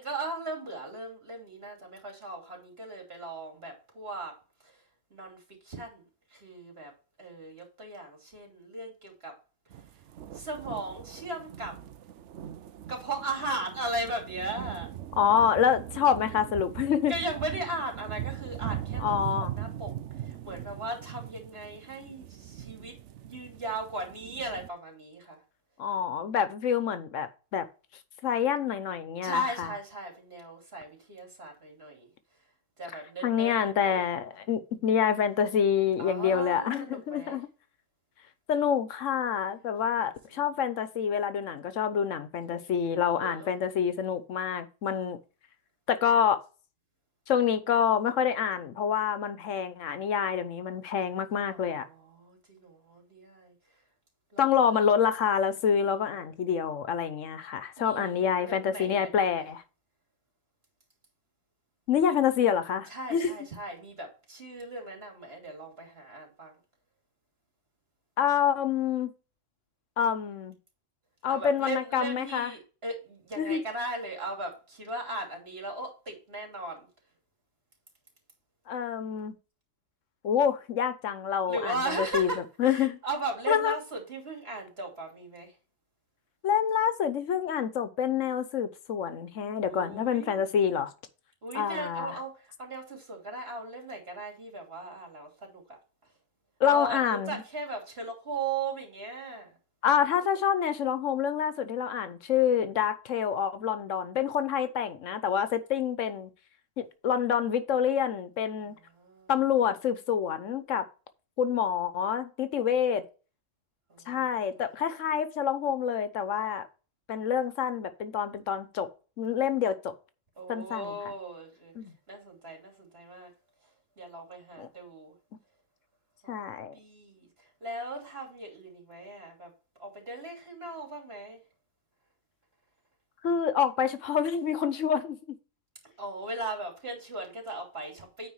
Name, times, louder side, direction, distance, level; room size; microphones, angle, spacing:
voice 1, 0.0-4.3 5.1-5.4 5.6-6.0 6.3-6.9 7.2-9.3 10.3-11.8 12.9-14.9 17.1-22.9 23.2-25.4 29.2-32.1 32.8-33.5 33.8-34.2 36.0-37.4 39.4-39.6 43.2-43.6 51.5-53.5 54.3-54.5 55.7-56.2 57.8-59.5 61.9-62.2 62.9-66.5 71.3-76.9 81.5-85.5 89.7-90.4 91.4-95.8 96.6-99.5 109.0-109.3 113.9-114.6 120.4-121.7 122.1-123.3 124.0-125.1 126.2-126.3 126.7-127.3 127.6-129.5 129.8-131.4 136.0-138.3, right 2 dB, 55° right, 3.1 m, -37 dB
sound 1, 9.7-24.7, right 11 dB, 70° right, 0.9 m, -40 dB
voice 2, 15.2-17.1 19.0-19.5 25.8-27.7 28.2-29.7 32.9-37.5 38.5-45.2 45.9-46.4 47.3-51.8 54.4-59.6 61.9-63.3 68.2-69.1 70.0-70.6 71.2-72.5 73.4-73.6 78.7-79.3 80.2-82.3 82.6-83.0 83.5-83.8 86.4-90.9 91.5-92.2 96.6-97.4 99.8-106.3 106.8-108.7 109.3-110.8 111.4-113.0 114.1-116.6 117.1-118.9 119.2-119.9 120.5-121.1 121.7-121.9 124.6-124.7 126.3-126.7 133.2-135.2, left 8 dB, 85° left, 1.2 m, -27 dB
9.4 x 4.3 x 4.6 m
omnidirectional pair, 1.3 m